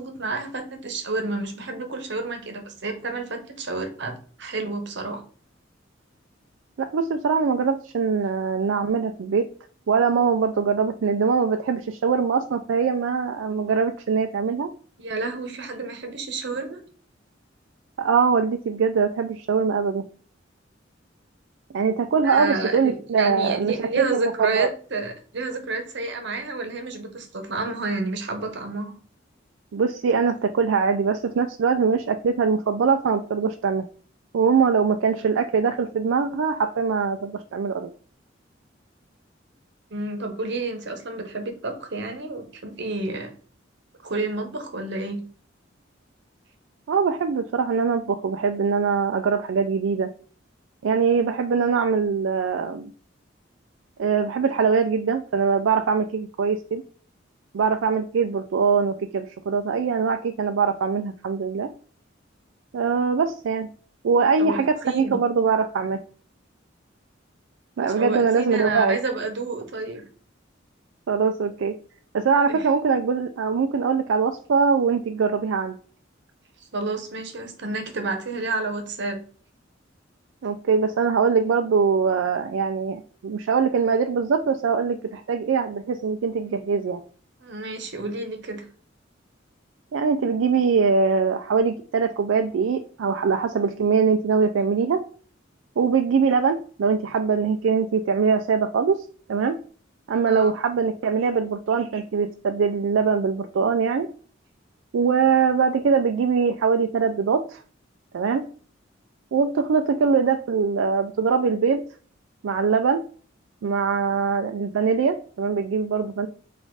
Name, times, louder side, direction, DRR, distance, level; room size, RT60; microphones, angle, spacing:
voice 1, 0.0-4.1 4.4-5.2 15.0-16.8 22.2-28.9 39.9-43.3 44.0-45.2 64.4-65.2 67.9-70.0 72.5-72.6 76.7-79.2 87.4-88.6 100.3-100.5, right 3 dB, 65° right, 5 dB, 1.0 m, -30 dB
voice 2, 6.8-9.5 9.9-14.7 18.0-20.0 21.7-24.7 29.7-33.9 34.3-37.9 46.9-50.1 50.8-52.9 54.0-56.8 57.5-61.7 62.7-63.7 64.0-66.0 67.8-69.0 71.1-71.7 72.1-75.8 80.4-87.0 89.9-95.0 95.8-99.0 99.3-99.6 100.1-104.1 104.9-107.6 108.1-108.4 109.3-111.8 112.4-113.0 113.6-116.3, right 5 dB, 85° right, 6 dB, 0.4 m, -22 dB
4.1 x 2.6 x 4.6 m, 0.43 s
head